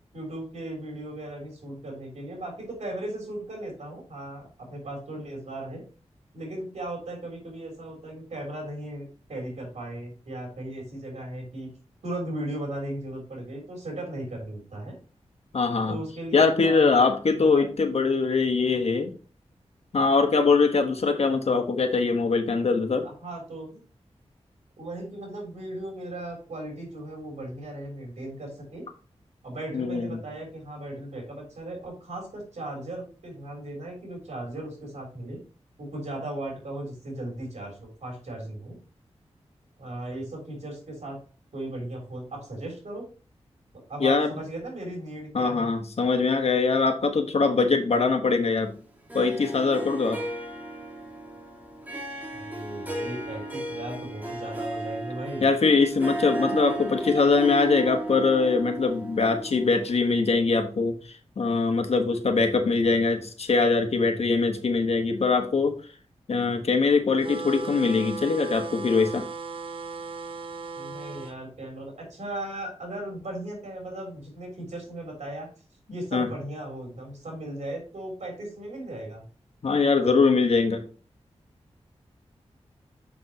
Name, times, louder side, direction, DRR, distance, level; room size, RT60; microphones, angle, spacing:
voice 1, 0.1-5.8 6.3-11.7 12.0-14.9 15.9-17.0 17.3-17.7 21.5-21.6 23.0-23.8 24.8-28.8 29.4-35.4 35.8-38.8 39.8-41.2 41.5-43.1 43.9-45.7 52.3-55.5 70.8-75.5 75.9-79.2, right 1 dB, 85° right, 0 dB, 3.4 m, -37 dB
voice 2, 15.5-16.0 16.3-19.1 19.9-23.1 29.7-30.2 44.0-44.3 45.3-48.7 49.1-50.2 55.4-61.0 61.4-65.8 66.3-69.2 76.1-76.3 79.6-80.8, left 4 dB, 65° left, 6 dB, 1.2 m, -22 dB
Harp, 49.1-60.2, right 2 dB, 15° right, 1.7 m, -34 dB
sound 1, 67.2-71.3, right 4 dB, 50° right, 0.9 m, -36 dB
7.0 x 6.1 x 2.9 m, 0.37 s
wide cardioid pair, 85°, 11 cm